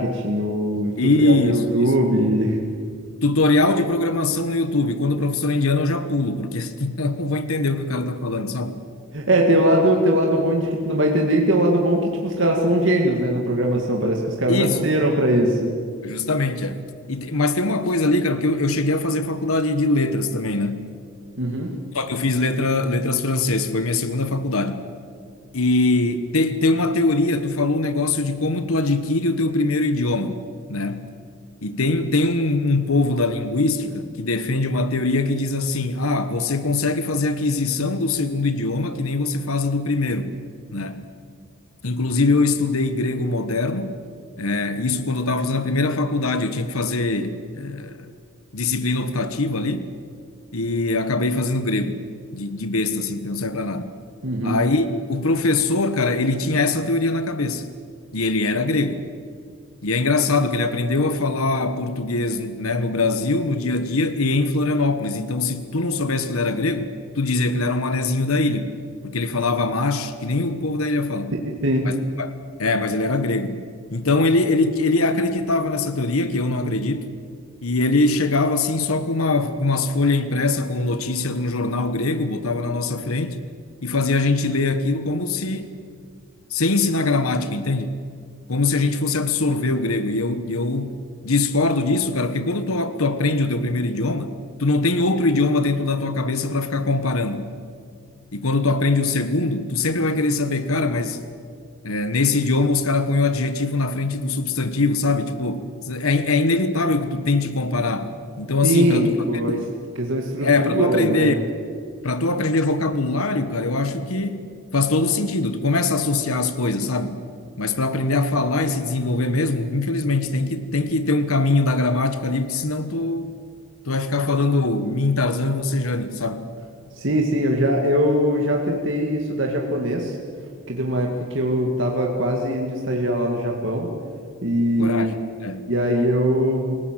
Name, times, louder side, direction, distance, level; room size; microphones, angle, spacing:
voice 1, 0.0-2.6 9.1-15.7 21.4-21.7 54.2-54.6 71.4-71.9 108.6-109.6 110.0-111.4 127.0-130.2 130.7-133.9 134.4-135.1 135.7-136.7, equal, 60° right, 2.2 m, -21 dB
voice 2, 1.0-1.9 3.2-8.8 14.5-14.8 16.0-16.8 17.1-20.9 21.9-24.9 25.5-30.4 30.7-31.1 31.6-40.3 40.7-41.1 41.8-44.0 44.4-48.1 48.5-49.9 50.5-52.0 52.3-53.9 54.4-57.7 58.1-59.0 59.8-68.8 69.0-71.3 71.8-72.3 72.6-73.6 73.9-77.1 77.6-83.4 83.8-85.7 86.5-88.0 88.5-91.0 91.2-97.5 98.3-101.2 101.8-109.1 109.5-109.7 110.4-111.5 112.0-114.5 114.7-117.2 117.6-123.3 123.8-126.5 134.8-135.2 135.4-135.6, left 2 dB, 85° left, 1.3 m, -22 dB
28.5 x 18.0 x 7.6 m
head